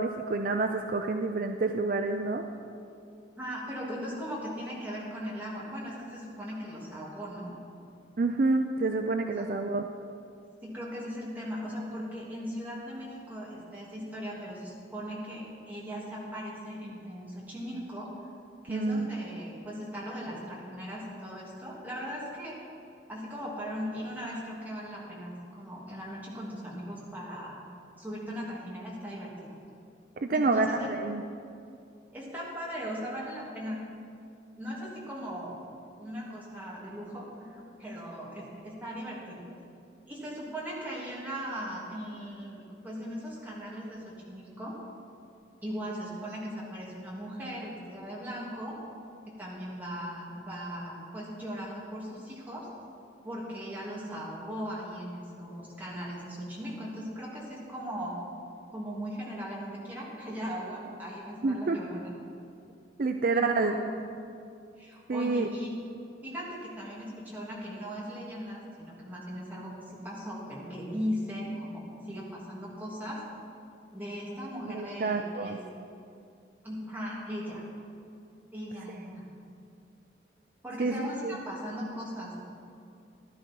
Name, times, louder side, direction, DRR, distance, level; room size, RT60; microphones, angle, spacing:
voice 1, 0.0-2.4 8.2-9.8 18.7-19.1 30.2-31.2 61.4-61.8 63.0-63.7 65.1-65.5 74.7-75.6 80.8-81.4, right 3 dB, 50° right, 5 dB, 0.4 m, -28 dB
voice 2, 3.4-7.5 9.3-9.5 10.6-18.1 18.6-22.6 23.1-27.6 28.0-29.5 30.3-30.8 32.1-33.8 34.6-35.6 36.0-39.4 40.1-44.8 45.6-48.8 49.3-52.7 53.2-58.2 58.7-62.1 63.3-64.0 64.8-65.7 66.2-73.2 73.9-75.6 76.6-77.6 78.5-79.3 80.6-82.4, equal, 10° right, -7 dB, 2.8 m, -38 dB
15.5 x 11.5 x 4.6 m, 2.5 s
head